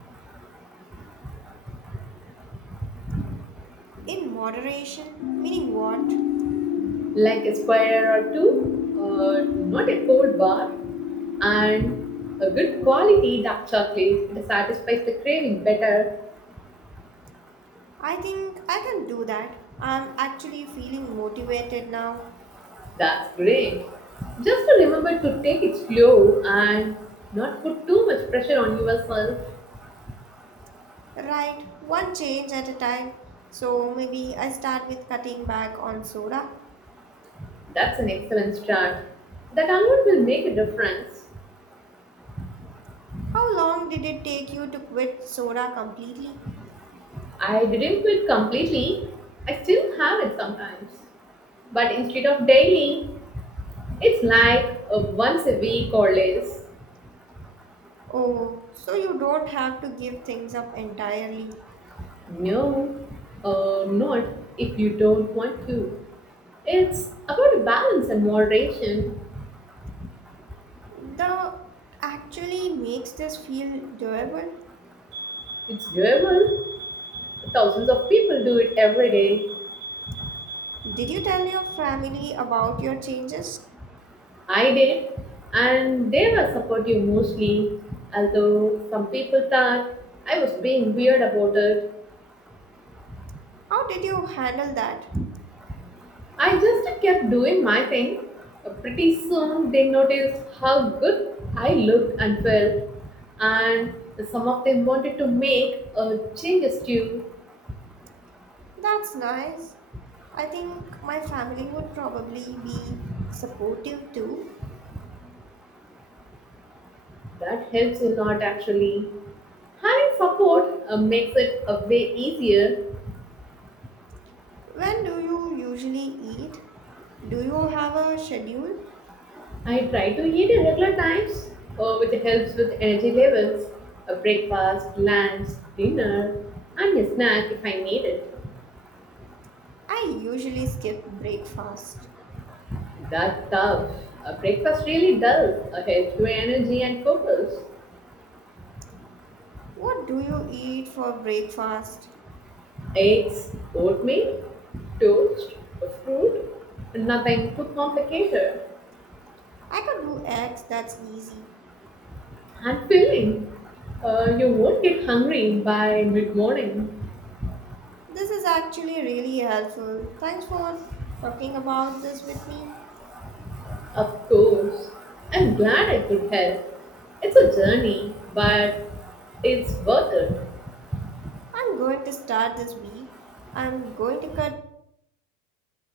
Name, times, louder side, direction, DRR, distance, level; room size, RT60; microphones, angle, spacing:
sound 1, 4.0-13.0, left 8 dB, 50° left, 1.8 m, -28 dB
voice 1, 4.1-6.1 18.0-22.2 31.2-33.1 33.5-36.5 43.3-46.4 58.1-61.6 70.9-71.6 72.0-74.6 80.8-83.6 93.7-95.1 108.8-109.7 110.3-113.0 113.3-114.5 124.7-126.6 127.2-128.8 139.9-141.9 149.8-152.0 159.7-161.4 168.1-170.8 171.2-172.7 181.5-183.1 183.5-184.5, right 7 dB, 25° right, 11 dB, 0.9 m, -28 dB
voice 2, 7.2-8.6 9.0-10.7 11.4-11.9 12.4-16.1 23.0-23.8 24.4-26.9 27.3-29.4 37.8-38.9 39.5-41.0 47.4-49.0 49.5-50.8 51.7-53.0 54.0-54.6 54.9-56.4 62.3-62.9 63.4-64.3 64.6-65.9 66.7-66.9 67.3-69.1 75.7-76.5 77.5-79.4 84.5-85.0 85.5-87.7 88.1-89.8 90.3-91.8 95.1-95.2 96.4-98.2 98.7-100.3 100.6-101.2 101.5-102.7 103.4-103.9 104.3-105.7 106.0-107.2 117.4-119.0 119.8-122.7 129.7-131.2 131.8-133.5 134.1-135.4 135.8-136.3 136.8-138.2 143.1-143.8 144.2-147.5 152.9-153.3 153.7-154.3 155.0-155.3 156.1-156.4 156.9-158.6 162.6-163.3 164.0-166.9 173.9-174.7 175.3-176.6 177.2-178.7 179.4-180.3, right 1 dB, ahead, 4 dB, 0.4 m, -20 dB
sound 2, 75.1-81.9, right 2 dB, 50° right, 2.0 m, -36 dB
13.5 x 6.9 x 3.2 m, 0.77 s
figure-of-eight pair, 85°, 47 cm